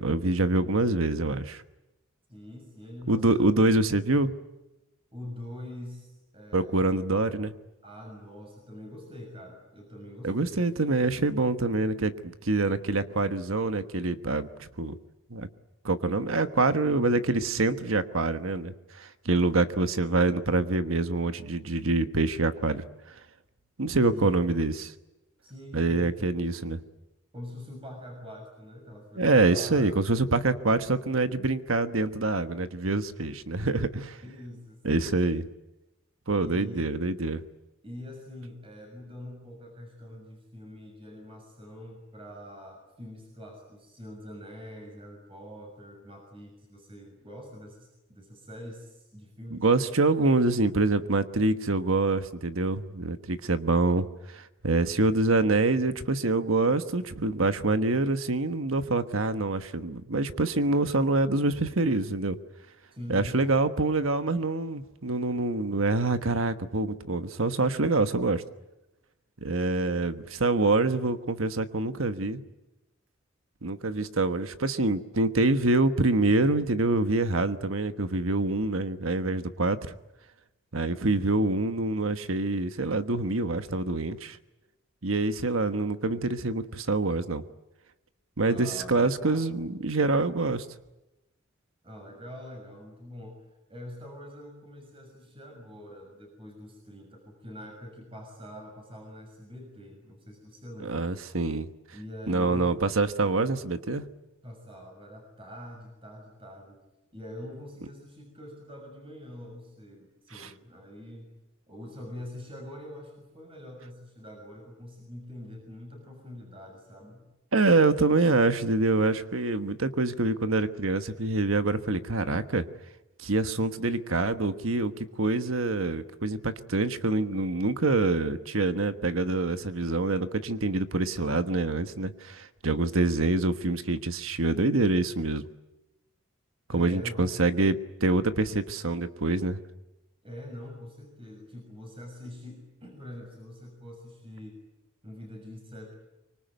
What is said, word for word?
Eu vi, já vi algumas vezes, eu acho. Sim, sim, ele O do, o dois você viu? o dois Procurando Dory, né? ah, nossa, eu também gostei, cara. Eu também Eu gostei. gostei também, achei bom também, né? Que, é- que era aquele aquáriozão, né? Aquele, ah, tipo, ah, qual que é o nome? É aquário, mas é aquele centro de aquário, né? né? Aquele lugar que você vai pra ver mesmo um monte de, de, de peixe em aquário. Não sei qual que é o Sim, nome desse. sim, Mas é que é que nisso, né? como se fosse um parque aquático, né? Aquela coisa. É, isso aí, como se fosse um parque aquático, só que não é de brincar dentro da água, né? De ver os peixes, né? Isso, É isso sim. aí. Pô, doideira, E, doideira. e assim, é, mudando um pouco a questão de filme de animação para filmes clássicos, Senhor dos Anéis, Harry Potter, Matrix, você gosta dessas, dessas séries de filmes? Gosto de alguns, assim, por exemplo, Matrix eu gosto, entendeu? Matrix é bom. É, Senhor dos Anéis, eu, tipo assim, eu gosto, tipo, acho maneiro, assim, não dou pra falar que, ah, não, acho. Mas, tipo assim, não, só não é dos meus preferidos, entendeu? Eu acho Sim. legal, pô, legal, mas não, não, não, não, não é, ah, caraca, pô, muito bom. Só, só acho legal, só gosto. É, Star Wars, eu vou confessar que eu nunca vi. Nunca vi Star Wars. Tipo assim, tentei ver o primeiro, entendeu? Eu vi errado também, né? Que eu fui ver o um, né? Ao invés do quatro. Aí fui ver o um, não, não achei, sei lá, dormi, eu acho, tava doente. E aí, sei lá, nu- nunca me interessei muito por Star Wars, não. Mas desses Ah, clássicos, em geral, eu gosto. ah, legal, legal, muito bom. É, o Star Wars eu comecei a assistir agora, depois dos trinta, porque na época que passava, passava no S B T, não sei se você lembra. Ah, sim. E Não, não, aí passava Star Wars no S B T? passava, era tarde, tarde, tarde. E aí eu não conseguia assistir porque eu estudava de manhã logo cedo, cedo. Aí ou só vim assistir agora e eu acho que foi melhor ter assistido agora, que eu consegui entender com muita profundidade, sabe? É, eu também acho, entendeu? Eu acho que muita coisa que eu vi quando era criança, eu fui rever agora, eu falei, caraca, que assunto delicado, ou que, ou que coisa, que coisa impactante que eu nu- nu- nunca tinha, né, pegado essa visão, né? Nunca tinha entendido por esse lado, né, antes, né? De alguns desenhos ou filmes que a gente assistiu. É doideira isso mesmo. Como a gente É, consegue ter outra percepção depois, né? É, não, com certeza. Tipo, você assiste, por exemplo, se você for assistir um Vida de Inseto,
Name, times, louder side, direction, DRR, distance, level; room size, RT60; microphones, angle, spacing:
voice 1, 0.0-1.6 3.1-4.3 6.5-7.5 10.2-14.9 15.3-15.5 15.8-22.8 23.8-24.9 25.7-26.8 29.2-34.2 34.8-35.5 36.3-37.4 49.5-62.4 63.1-68.4 69.4-72.4 73.6-79.9 80.7-84.4 85.0-87.4 88.4-90.6 100.8-101.7 102.3-104.0 110.3-110.5 117.5-122.6 123.2-124.9 125.2-135.4 136.7-139.6, right 2 dB, 75° right, 10 dB, 1.3 m, -26 dB
voice 2, 2.3-3.5 5.1-6.9 7.8-10.6 24.1-24.3 25.4-26.2 27.3-30.0 34.2-35.4 36.4-36.9 37.8-49.7 62.9-63.6 69.7-70.1 87.2-87.3 88.4-89.7 91.8-93.4 93.7-101.2 101.9-102.8 104.4-106.8 107.1-111.3 111.7-117.3 136.7-137.4 140.2-144.6 145.0-145.9, left 1 dB, 25° right, 2 dB, 6.7 m, -44 dB
25.0 x 25.0 x 9.3 m, 0.98 s
head